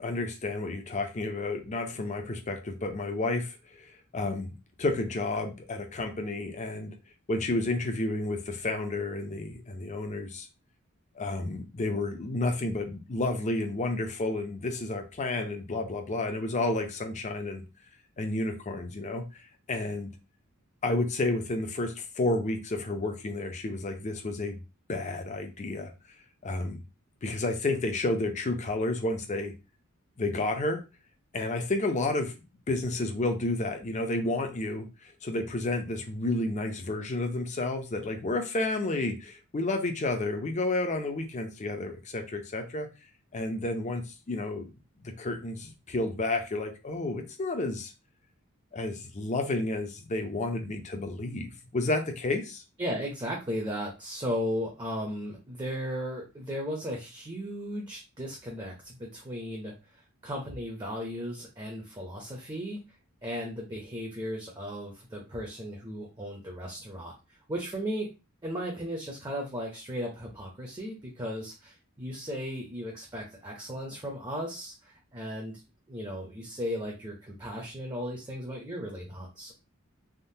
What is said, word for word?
understand what you're talking about, not from my perspective, but my wife um, took a job at a company, and when she was interviewing with the founder and the and the owners, um, they were nothing but lovely and wonderful, and this is our plan and blah blah blah, and it was all like sunshine and and unicorns, you know. And I would say within the first four weeks of her working there, she was like, this was a bad idea, um, because I think they showed their true colors once they they got her, and I think a lot of businesses will do that. You know, they want you, so they present this really nice version of themselves that like, we're a family, we love each other, we go out on the weekends together, et cetera, et cetera. And then once, you know, the curtains peeled back, you're like, oh, it's not as as loving as they wanted me to believe. Was that the case? Yeah, exactly that. So um, there there was a huge disconnect between company values and philosophy and the behaviors of the person who owned the restaurant, which for me, in my opinion, is just kind of like straight up hypocrisy, because you say you expect excellence from us, and you know, you say like you're compassionate and all these things, but you're really not.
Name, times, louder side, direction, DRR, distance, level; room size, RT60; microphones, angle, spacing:
voice 1, 0.0-6.9 7.3-10.5 11.1-17.6 18.2-19.4 19.7-20.1 20.8-24.6 24.9-25.9 26.4-26.8 27.2-29.5 30.2-30.8 31.3-32.3 32.7-42.9 43.3-44.7 45.0-47.9 48.7-52.6, left 2 dB, 35° left, 5 dB, 0.5 m, -31 dB
voice 2, 52.8-59.7 60.2-62.8 63.2-68.1 68.4-75.6 75.9-79.5, equal, 20° right, -1 dB, 0.6 m, -36 dB
3.5 x 2.1 x 2.7 m, 0.28 s
head